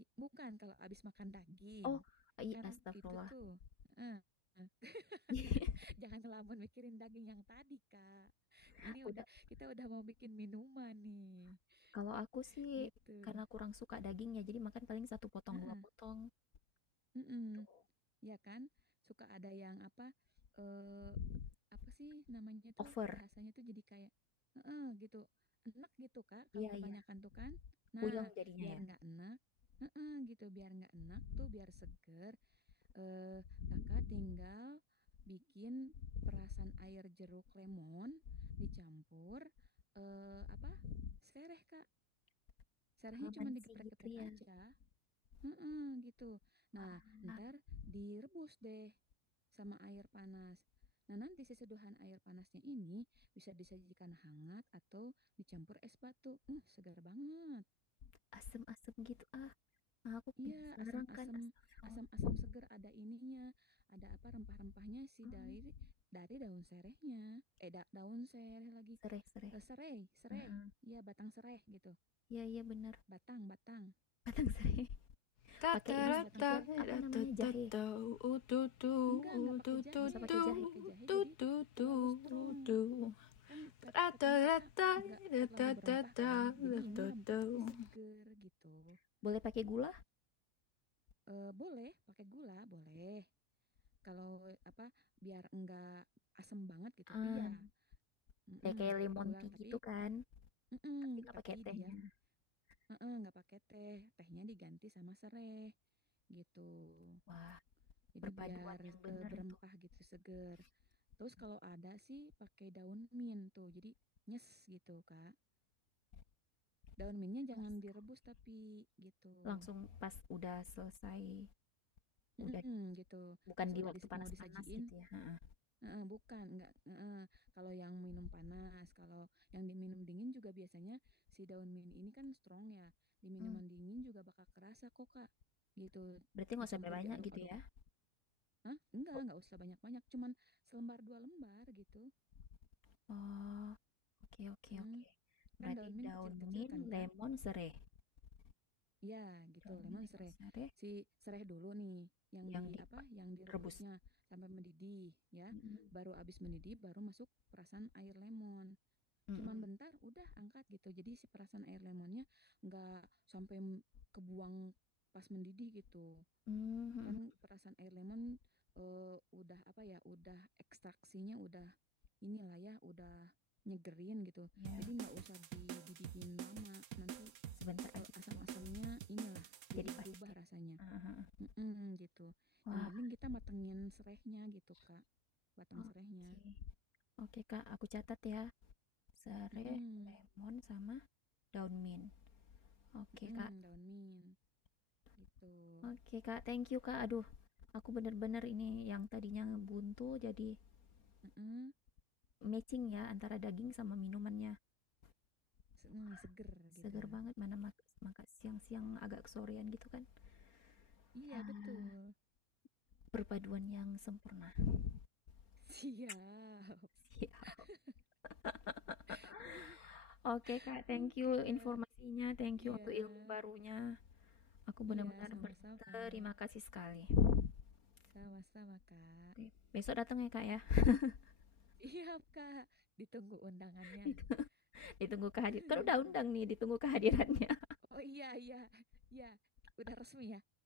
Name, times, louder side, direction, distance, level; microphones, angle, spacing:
voice 1, 0.0-2.0 2.5-3.6 4.0-4.2 4.5-5.3 5.8-11.9 12.5-13.4 15.5-15.9 17.1-17.7 18.2-18.7 19.0-20.1 20.5-21.2 21.9-24.1 24.5-25.3 25.6-27.6 27.9-28.3 28.6-29.4 29.8-32.4 32.9-33.4 33.7-34.8 35.3-35.9 36.3-38.2 38.6-39.5 39.9-40.8 41.2-41.9 43.0-44.7 45.4-46.4 46.7-47.6 47.9-48.9 49.5-50.6 51.1-55.1 55.5-57.6 60.4-61.5 61.8-65.7 66.1-69.0 69.5-70.5 70.8-72.0 73.1-73.9 75.9-76.9 79.1-81.4 81.8-82.8 83.5-83.9 84.2-89.0 91.3-93.3 94.0-96.0 96.3-97.6 98.5-99.8 100.7-101.9 102.9-105.7 106.3-107.2 108.1-110.6 111.2-113.9 114.3-115.3 117.0-119.7 122.4-123.4 123.6-124.9 125.8-131.0 131.3-132.9 133.2-135.3 135.8-136.3 136.7-137.5 138.6-142.1 144.7-145.0 145.6-147.1 149.0-154.0 154.3-155.5 155.9-157.3 157.5-158.8 159.3-163.8 164.1-164.7 165.1-166.2 167.0-168.4 168.8-170.5 170.8-171.8 172.2-173.3 173.6-174.5 174.8-177.3 178.0-180.8 181.4-185.0 185.6-186.4 189.5-190.2 193.2-194.4 195.2-195.9 201.2-201.7 205.8-207.2 211.1-212.1 215.6-216.9 217.4-217.9 219.1-219.8 220.4-221.8 222.6-223.4 224.9-226.3 228.1-229.3 231.8-234.2 235.5-235.9 237.9-238.8 239.1-239.4 239.8-240.4, equal, 5° right, 4.8 m, -51 dB
voice 2, 2.4-3.3 5.3-5.7 8.7-9.2 11.9-12.9 13.3-15.7 16.0-16.3 21.1-21.4 22.8-23.2 26.5-26.9 28.0-28.8 31.3-31.4 33.6-34.2 36.3-36.4 38.6-38.7 40.6-41.1 43.2-43.5 44.1-44.4 47.1-47.4 58.3-59.5 60.0-60.2 60.8-61.3 61.8-62.4 65.4-65.6 69.0-69.5 70.3-70.7 72.3-73.0 74.3-74.9 75.5-76.2 76.5-76.6 76.9-77.7 80.0-80.7 86.9-87.0 89.2-90.0 97.1-97.6 98.6-99.6 99.8-100.2 101.7-102.1 107.3-107.6 108.4-108.7 109.0-109.4 119.4-121.5 122.4-122.6 123.6-124.2 124.5-124.6 124.9-125.4 133.4-133.6 136.4-137.6 143.1-143.8 144.4-144.9 145.6-145.7 146.0-147.8 149.7-150.1 150.4-150.7 152.5-152.8 153.5-153.8 155.5-155.9 159.3-159.5 166.5-167.2 174.6-174.9 177.6-178.0 179.8-180.1 180.8-181.3 182.7-182.9 185.7-185.9 186.4-186.5 187.2-188.5 189.3-189.8 190.4-191.1 191.5-192.1 192.9-193.5 195.8-197.3 197.8-200.6 202.4-204.6 206.1-206.2 206.8-207.7 208.0-208.1 208.4-210.1 210.4-210.7 211.3-211.9 213.1-215.0 217.2-217.4 218.4-224.0 224.8-225.5 225.8-227.5 229.4-231.2 233.8-234.5 234.7-237.7, left 7 dB, 65° left, 1.9 m, -41 dB
sound 1, 75.6-83.1 83.8-87.9, left 10 dB, 90° left, 1.6 m, -36 dB
sound 2, 174.6-180.2, right 10 dB, 70° right, 1.4 m, -49 dB
omnidirectional pair, 1.6 m